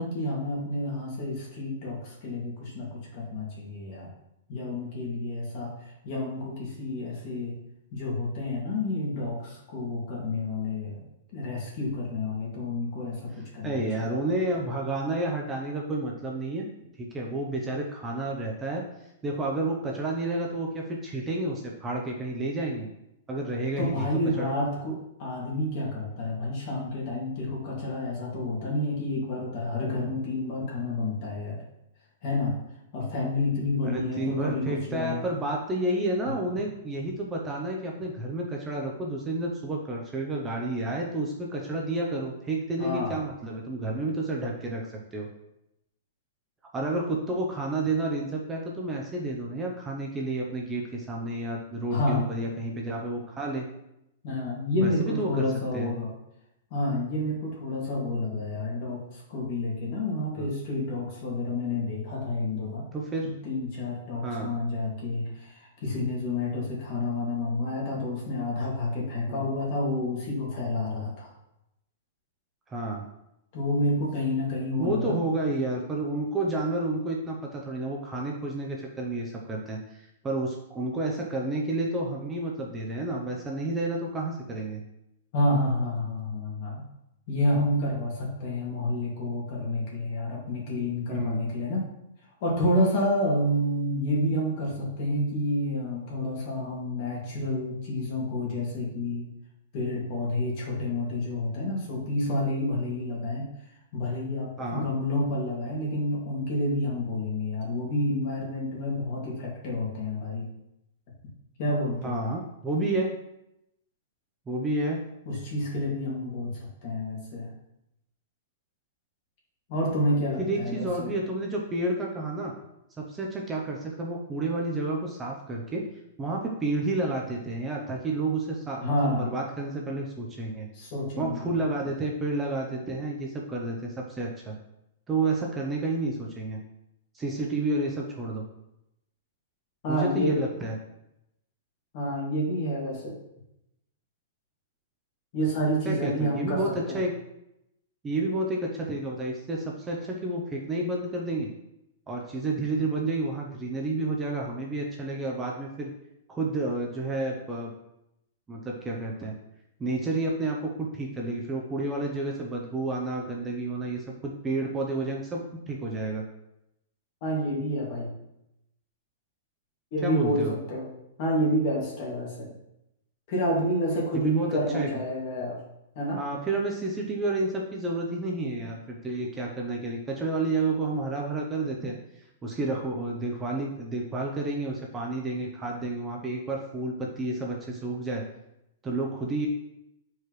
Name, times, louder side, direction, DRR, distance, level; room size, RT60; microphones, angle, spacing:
voice 1, 0.0-4.1 4.5-7.6 7.9-11.0 11.3-13.9 23.8-31.6 32.2-32.6 32.9-35.2 42.8-43.1 51.9-52.3 54.2-56.1 56.7-62.9 63.2-71.3 73.5-75.2 85.3-86.8 87.3-91.8 92.4-99.3 99.7-103.5 103.9-110.5 111.6-112.2 115.3-117.5 119.7-121.1 128.8-129.3 130.7-131.5 139.8-140.4 141.9-143.2 145.3-147.0 167.2-168.1 169.9-170.4 170.7-170.9 171.2-172.5 173.3-175.6 175.9-176.2, left 1 dB, 45° left, -3 dB, 2.4 m, -29 dB
voice 2, 13.3-16.7 17.0-18.8 19.2-22.9 23.3-24.1 24.4-24.5 33.8-44.9 45.1-45.3 46.7-53.6 54.8-55.5 55.7-55.9 60.4-60.5 62.9-63.3 64.2-64.5 69.3-69.5 72.7-73.0 74.8-84.8 91.1-91.4 104.6-104.9 112.0-113.1 114.5-115.0 120.4-122.5 123.0-125.8 126.2-130.7 131.2-134.5 135.1-136.6 137.1-138.4 139.9-140.7 145.8-147.1 148.0-151.5 152.1-155.9 156.3-157.7 158.5-159.3 159.8-165.4 165.7-166.2 170.0-170.5 174.1-174.9 176.2-182.0 182.4-188.2 188.8-189.5, right 2 dB, 15° right, -1 dB, 0.7 m, -30 dB
8.6 x 4.7 x 3.2 m, 0.85 s
hypercardioid pair, 160°, 0 cm